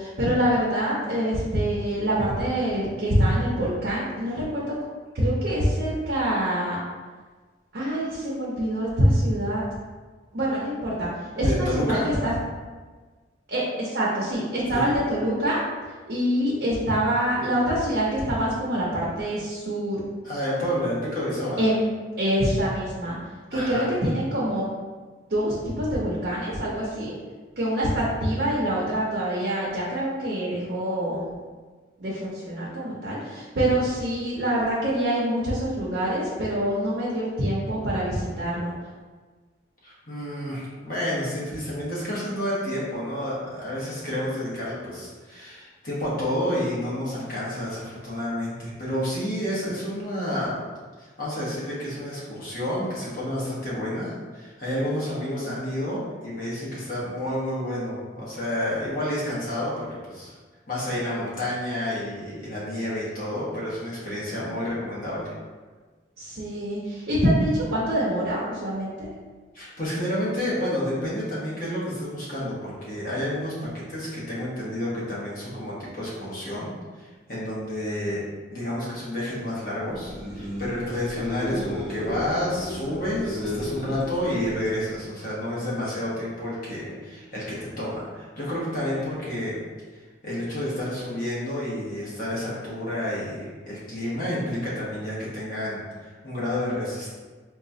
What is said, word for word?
Pero la verdad, este, la parte que estaba en el volcán, no recuerdo, creo que es cerca. Ay, se me olvidó esta ciudad. Bueno, no importa. Es ¿De una ciudad que Toluca? está. Eh, exacto, sí. Estaba el de Toluca y estaba la otra ciudad que está más como la parte sur. Ah, en Puebla, en Pico de Orizaba. Eh, esa misma. Que creo que Ajá. tienen como dos tipos de volcanes, algo así. Que una está activa y la otra todavía, ya creo que dejó de funcionar como tal. Pero sí, la verdad quería ir mucho a esos lugares, pero no me dio el tiempo para visitarlo. Mm, bueno, sí, tristemente es que a veces no da el tiempo, ¿no? A a veces queremos dedicarle, pues, tiempo a todo y no nos alcanza, desafortunadamente. Pero sí, es, es una, vamos a decirle que es una excursión que se pone bastante buena. Hay algunos amigos que han ido y me dicen que está muy, muy bueno. O sea, igual es cansado porque pues vas a ir a la montaña y, y la nieve y todo, pero es una experiencia muy recomendable. Sí. ¿Y te han dicho cuánto demora usualmente? Pues generalmente, bueno, depende también qué es lo que estés buscando, porque hay algunos paquetes que tengo entendido que también son como tipo excursión, en donde digamos que son viajes más largos, pero el tradicional es como que vas, subes, estás un rato y regresas, o sea, no es demasiado tiempo el que, el que te toma. Yo creo que también porque el hecho de estar subiendo y estar a esa altura y el clima implica también ya que tengan un grado de resistencia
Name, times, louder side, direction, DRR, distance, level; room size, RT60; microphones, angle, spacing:
voice 1, 0.0-4.7 5.1-6.8 7.7-9.6 10.3-12.3 13.5-15.6 16.1-20.0 21.6-21.8 22.2-23.2 23.5-24.7 25.3-27.1 27.6-31.2 32.0-38.7 66.2-69.1, equal, 60° right, -6 dB, 0.7 m, -25 dB
voice 2, 11.4-12.1 14.7-14.8 20.2-21.6 23.5-23.9 39.8-50.6 51.0-60.4 60.7-65.3 69.5-78.2 78.5-89.6 89.9-97.1, left 1 dB, 50° left, -8 dB, 1.2 m, -30 dB
sound 1, 79.9-85.0, left 1 dB, ahead, 0.7 m, -33 dB
3.9 x 2.3 x 2.7 m, 1.4 s
head